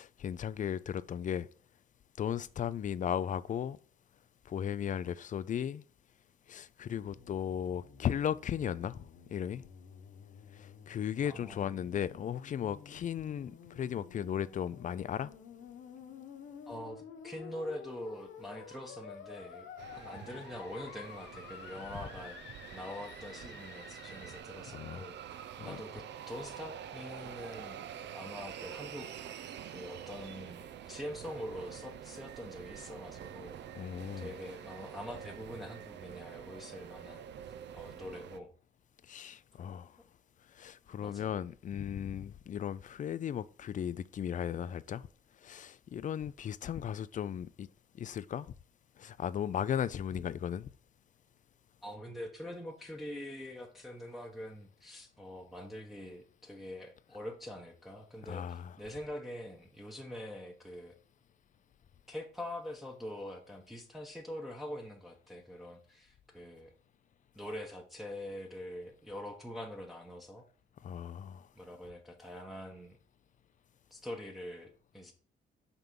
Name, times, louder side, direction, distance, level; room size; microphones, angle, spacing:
voice 1, 0.0-1.5 2.2-3.8 4.5-5.8 6.5-9.6 10.5-15.3 24.7-25.1 25.6-25.8 33.7-34.3 39.0-40.0 40.5-45.1 45.4-47.7 47.9-48.5 49.0-50.7 58.2-58.8 70.8-71.5, left 9 dB, 40° left, 0.4 m, -36 dB
sound 1, 6.8-24.4, left 6 dB, 80° left, 1.4 m, -51 dB
voice 2, 11.2-11.7 16.7-19.7 19.9-22.4 22.7-25.2 25.6-27.8 28.1-29.1 29.7-33.6 34.2-37.2 37.7-38.5 41.0-41.3 51.8-61.0 62.1-66.8 67.3-70.5 71.5-73.0 73.9-75.1, left 1 dB, ahead, 0.9 m, -44 dB
sound 2, 19.8-38.4, right 9 dB, 60° right, 0.5 m, -47 dB
5.9 x 3.5 x 5.3 m
cardioid pair, 90°, 20 cm